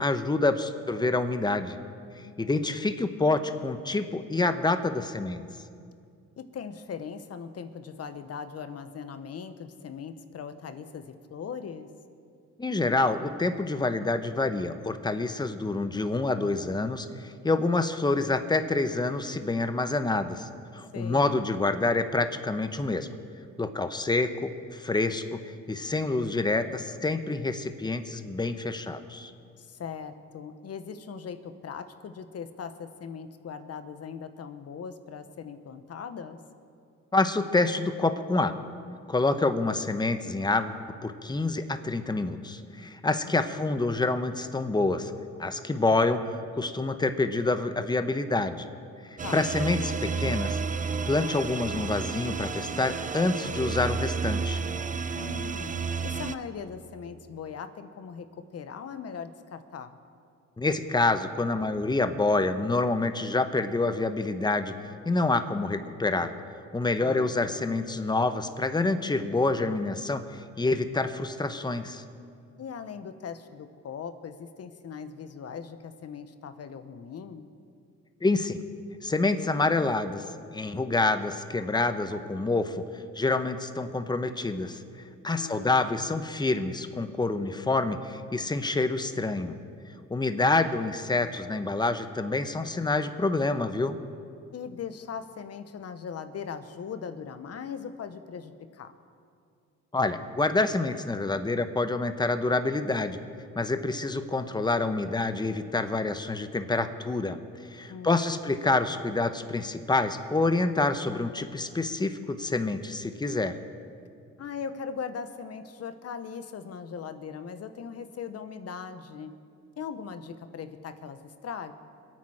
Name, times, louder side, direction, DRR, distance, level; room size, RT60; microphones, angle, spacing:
voice 1, 0.0-1.8 2.2-5.4 12.6-23.2 23.6-25.4 25.7-29.3 37.1-38.6 39.1-45.1 45.4-48.7 49.0-50.6 51.1-54.6 60.6-64.7 65.0-66.3 66.7-72.0 78.2-78.6 79.0-80.2 80.5-84.8 85.2-89.6 90.1-94.0 99.9-103.2 103.5-107.4 107.7-113.5, left 3 dB, 15° left, 9 dB, 0.9 m, -27 dB
voice 2, 6.4-11.9 20.9-21.4 29.6-36.4 43.2-43.7 49.2-49.4 55.1-55.7 56.0-60.0 67.0-67.3 72.6-77.5 85.3-85.8 94.5-98.9 107.9-108.4 114.4-119.3 119.8-121.7, left 6 dB, 55° left, 10 dB, 1.1 m, -39 dB
sound 1, 49.2-56.4, right 5 dB, 25° right, 0.5 m, -31 dB
25.0 x 8.8 x 4.9 m, 2.3 s
cardioid pair, 90°, 30 cm